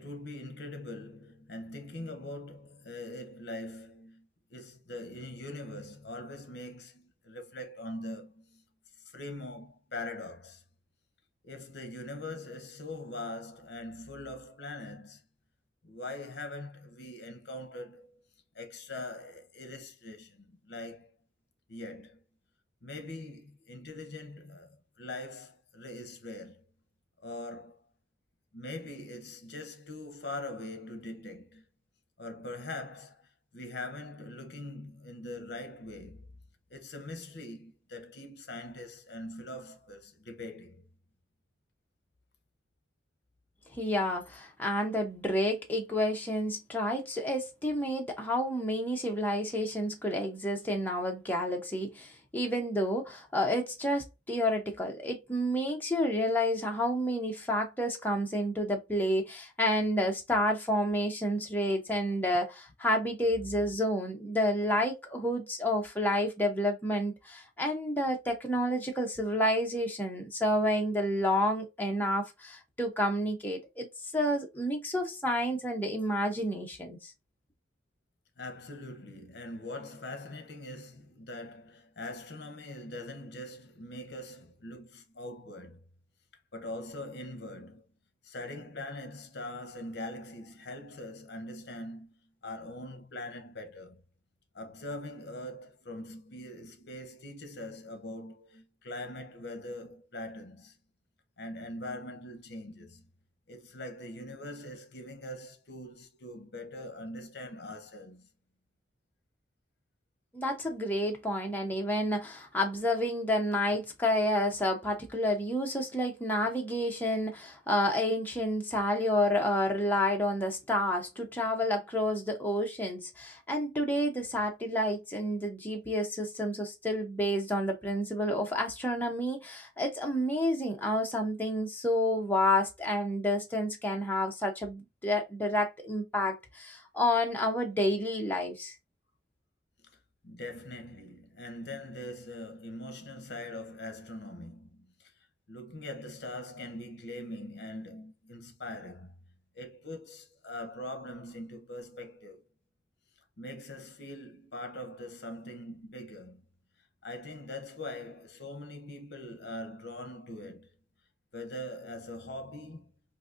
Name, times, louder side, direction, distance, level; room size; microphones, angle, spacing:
voice 1, 0.0-8.6 9.0-10.6 11.4-15.2 15.8-18.3 18.5-21.2 21.7-22.2 22.8-26.7 27.2-27.8 28.5-31.6 32.2-36.3 36.7-40.8 78.4-85.9 86.5-87.9 88.2-94.0 94.5-100.8 101.4-103.1 103.5-108.3 139.9-145.1 145.5-149.2 149.5-152.4 153.4-156.4 157.0-160.7 161.3-162.9, left 1 dB, 60° left, 0.8 m, -42 dB
voice 2, 43.7-77.1 110.3-138.7, left 1 dB, 10° left, 0.7 m, -30 dB
4.0 x 2.6 x 2.5 m
head